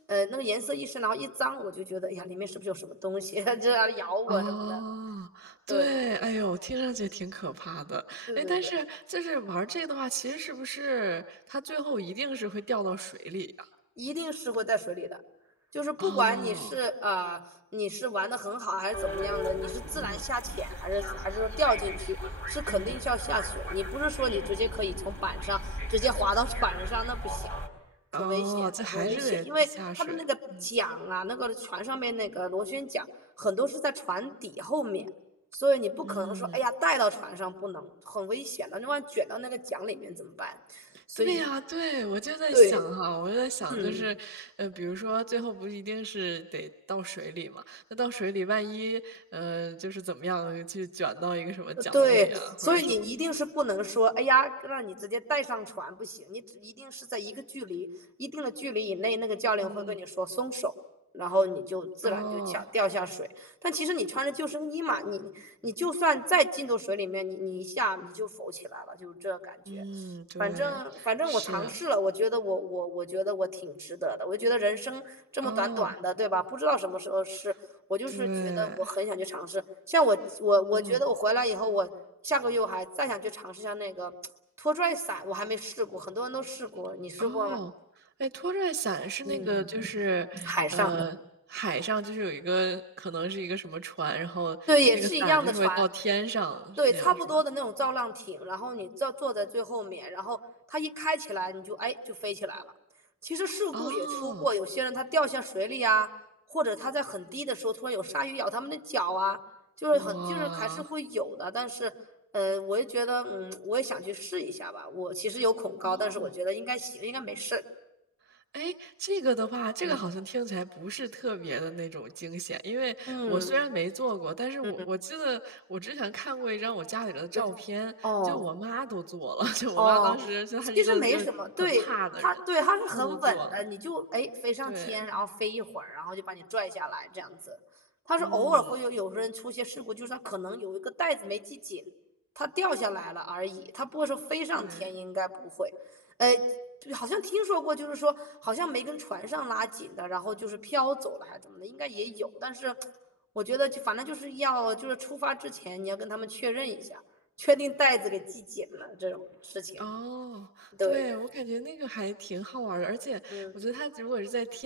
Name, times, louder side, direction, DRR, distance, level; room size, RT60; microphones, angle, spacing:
voice 1, 0.1-4.8 5.7-5.9 8.3-8.6 14.0-15.2 15.7-17.4 17.7-22.2 22.5-27.5 28.2-29.7 30.0-33.1 33.4-35.1 35.5-41.4 42.5-42.8 43.7-44.0 51.9-52.3 52.6-57.9 58.2-60.7 61.1-70.0 70.4-77.5 77.9-81.9 82.2-84.2 84.6-87.7 89.3-89.9 90.3-90.9 94.7-95.8 96.8-100.4 100.7-102.7 103.2-106.1 106.5-109.4 109.8-111.9 112.3-117.6 119.8-120.0 123.1-123.5 124.6-124.7 127.3-127.5 128.0-128.4 129.8-130.2 130.8-131.9 132.2-137.6 138.1-141.9 142.4-145.7 146.2-146.5 146.8-152.8 153.4-157.0 157.4-159.8 160.7-161.0 163.3-163.5, right 1 dB, 10° right, 3 dB, 2.0 m, -30 dB
voice 2, 4.3-13.7 16.0-16.8 19.9-20.2 22.7-23.0 28.1-29.5 29.8-30.2 30.5-30.6 36.0-36.6 40.9-52.9 59.6-60.0 62.0-62.7 69.7-71.7 75.4-76.0 78.1-79.0 80.7-81.0 87.2-91.2 91.5-94.7 94.9-97.1 103.7-104.5 109.9-110.9 115.8-116.3 118.3-131.3 131.6-132.7 132.9-133.5 134.7-135.1 138.2-138.7 144.5-144.9 159.8-164.6, right 3 dB, 45° right, 8 dB, 0.8 m, -33 dB
sound 1, 18.9-27.7, equal, 10° left, 3.7 m, -37 dB
24.5 x 23.0 x 8.2 m, 0.86 s
head